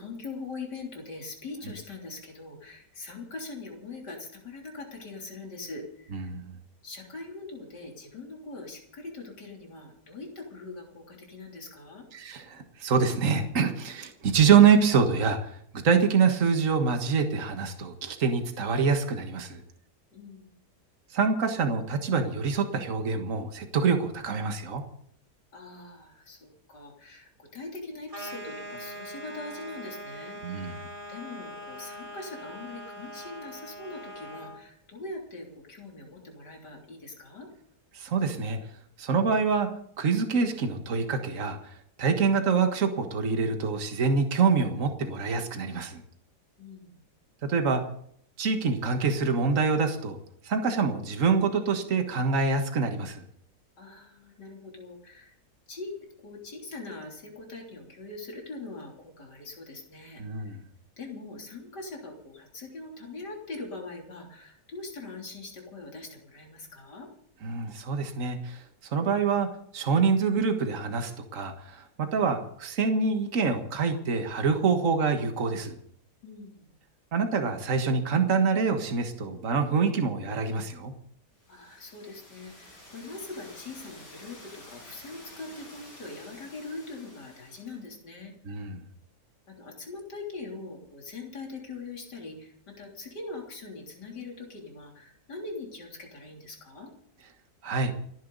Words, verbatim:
環境保護イベントでスピーチをしうん。たんですけど、参加者に思いが伝わらなかった気がするんです。うん。社会運動で自分の声をしっかり届けるにはどういった工夫が効果的なんですか？そうですね。日常のエピソードや具体的な数字を交えて話すと聞き手に伝わりやすくなります。うん、参加者の立場に寄り添った表現も説得力を高めますよ。ああ、そうか。具体的なエピソードとか数字が大事なんですね。うん。でも、こう参加者があんまり関心なさそうな時は、どうやってこう興味を持ってもらえばいいですか？そうですね。その場合はクイズ形式の問いかけや体験型ワークショップを取り入れると自然に興味を持ってもらいやすくなります。うん、例えば、地域に関係する問題を出すと参加者も自分事として考えやすくなります。ああ、なるほど。ち、こう小さな成功体験を共有するというのは効果がありそうですね。うん。でも、参加者がこう発言をためらっている場合は、どうしたら安心して声を出してもらえますか？うん、そうですね。その場合は少人数グループで話すとか、または付箋に意見を書いて貼る方法が有効です。うん、あなたが最初に簡単な例を示すと場の雰囲気も和らぎますよ。ああ、そうですね。これまずは小さなグループとか付箋を使って雰囲気を和らげるというのが大事なんですね。うん。あの集まった意見をこう全体で共有したり、また次のアクションにつなげるときには何に気をつけたらいいんですか？はい。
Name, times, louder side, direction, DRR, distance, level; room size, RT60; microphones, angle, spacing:
voice 1, 0.0-6.3 6.8-12.1 20.1-20.5 25.5-30.8 31.1-37.5 46.6-46.9 53.8-55.3 55.7-55.9 56.2-60.5 61.0-67.1 76.2-76.7 81.5-88.3 89.5-96.9, left 3 dB, 75° left, 0 dB, 3.9 m, -42 dB
voice 2, 6.1-6.5 12.1-15.4 15.7-19.6 21.1-24.8 30.4-30.9 38.0-38.6 39.0-39.7 40.0-41.6 42.0-46.0 47.5-47.8 48.4-50.2 50.5-53.2 60.2-60.6 67.4-68.6 68.9-69.5 69.7-75.8 77.1-80.9 88.5-88.8 97.6-97.9, right 5 dB, 50° right, 5 dB, 1.9 m, -25 dB
sound 1, 28.1-34.6, equal, 20° right, 2.7 m, -42 dB
sound 2, 81.4-87.9, left 1 dB, 55° left, 6.8 m, -50 dB
29.5 x 10.5 x 4.0 m, 0.67 s
omnidirectional pair, 1.8 m